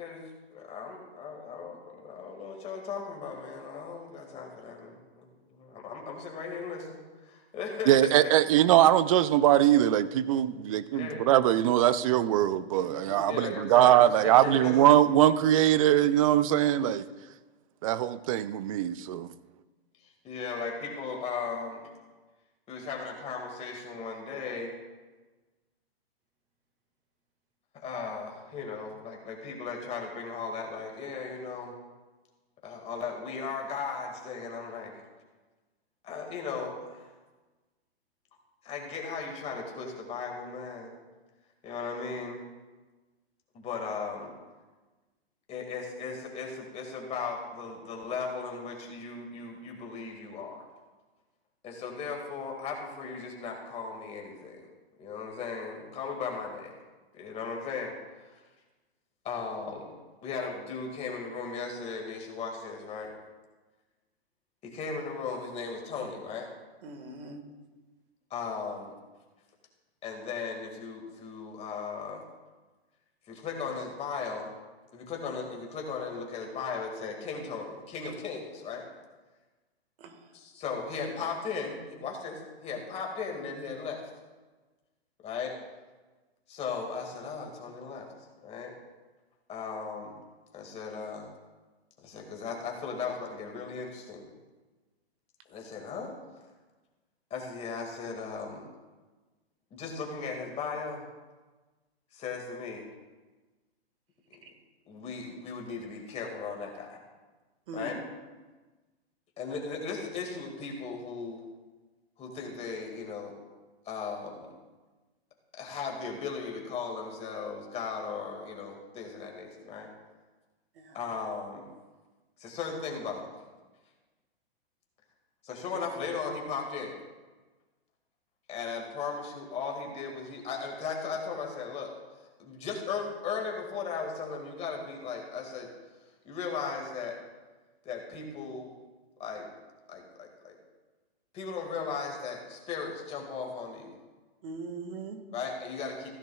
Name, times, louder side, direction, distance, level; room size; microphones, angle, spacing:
voice 1, 0.0-8.3 10.9-11.3 13.3-14.9 20.0-21.9 22.7-24.8 27.7-31.8 32.6-35.0 36.0-37.1 38.6-40.9 41.6-42.4 43.5-44.4 45.5-50.7 51.6-54.7 55.0-56.7 57.1-58.4 59.2-59.9 60.2-63.1 64.6-66.5 68.3-68.9 70.0-72.2 73.2-74.5 74.9-78.9 80.3-84.1 85.2-85.6 86.5-88.1 88.4-88.7 89.5-90.2 90.5-91.3 92.0-94.3 95.5-96.1 97.3-98.7 99.7-101.1 102.1-102.9 104.3-104.5 104.9-107.0 107.7-108.0 109.4-111.4 112.2-113.4 113.9-114.5 115.6-119.9 120.9-121.7 122.4-123.3 125.4-127.0 128.5-135.7 136.2-137.2 137.8-138.7 139.2-139.5 139.9-140.6 141.3-144.0 145.3-146.1, left 5 dB, 20° left, 2.0 m, -37 dB
voice 2, 7.9-17.1 17.8-19.3, right 12 dB, 35° right, 0.4 m, -22 dB
voice 3, 12.8-13.4 66.8-67.4 80.0-80.4 81.2-81.3 107.7-107.9 120.8-121.0 144.4-145.2, right 3 dB, 55° right, 1.8 m, -41 dB
15.5 x 10.5 x 2.3 m
hypercardioid pair, 135°, 32 cm